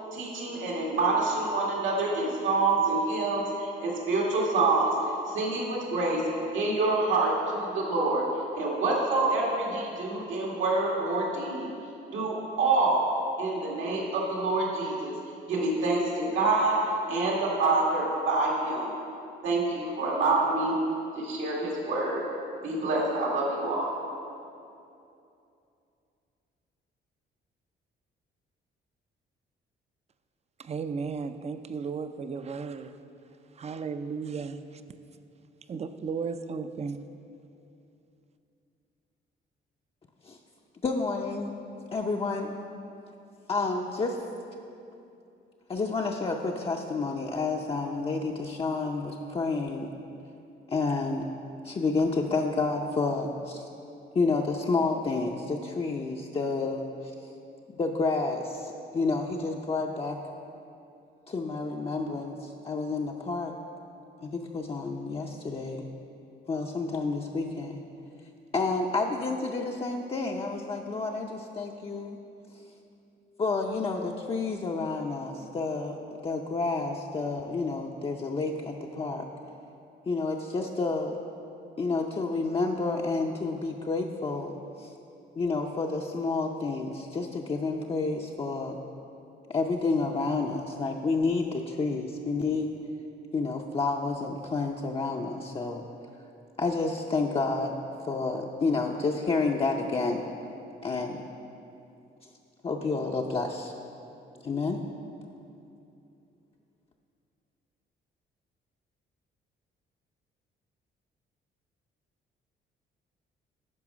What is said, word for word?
teaching and admonishing one another in psalms and hymns and spiritual songs, singing with grace in your heart to the Lord. And whatsoever ye do in word or deed, do all in the name of the Lord Jesus, giving thanks to God and the Father by him. Thank you for allowing me to share his word. Be blessed. I love you all. Amen. Thank you, Lord, for your word. Hallelujah. The floor is open. Good morning, everyone. Um, just, I just want to share a quick testimony as um, Lady Deshawn was praying, and she began to thank God for, you know, the small things, the trees, the the grass. You know, he just brought back to my remembrance. I was in the park, I think it was on yesterday, well, sometime this weekend. And I began to do the same thing. I was like, Lord, I just thank you for, you know, the trees around us, the the grass, the, you know, there's a lake at the park. You know, it's just a, you know, to remember and to be grateful, you know, for the small things, just to give him praise for everything around us. Like, we need the trees. We need, you know, flowers and plants around us. So I just thank God for, you know, just hearing that again, and hope you all are blessed. Amen.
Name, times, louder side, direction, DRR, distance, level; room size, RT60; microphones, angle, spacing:
voice 1, 0.1-4.9 5.3-6.2 6.5-8.2 8.5-11.7 12.1-13.1 13.4-15.1 15.5-16.8 17.1-18.9 19.4-20.7 21.2-22.2 22.6-23.9, right 3 dB, 85° right, -4 dB, 2.1 m, -27 dB
voice 2, 30.6-33.0 33.6-34.8 35.7-37.0, right 5 dB, 35° right, 10 dB, 0.5 m, -35 dB
voice 3, 40.8-41.5 41.9-42.6 43.5-44.2 45.7-49.9 50.7-51.3 51.6-53.7 54.1-56.8 57.8-60.2 61.3-63.5 64.2-65.9 66.5-67.8 68.5-72.2 72.5-72.6 73.4-76.0 76.2-79.3 80.1-81.1 81.8-84.9 85.4-88.8 89.5-92.7 93.3-95.8 96.6-97.7 98.0-100.2 100.8-101.2 102.6-103.7 104.4-104.8, left 3 dB, 30° left, 0 dB, 0.6 m, -30 dB
11.0 x 4.9 x 6.1 m, 2.7 s
cardioid pair, 90°, 20 cm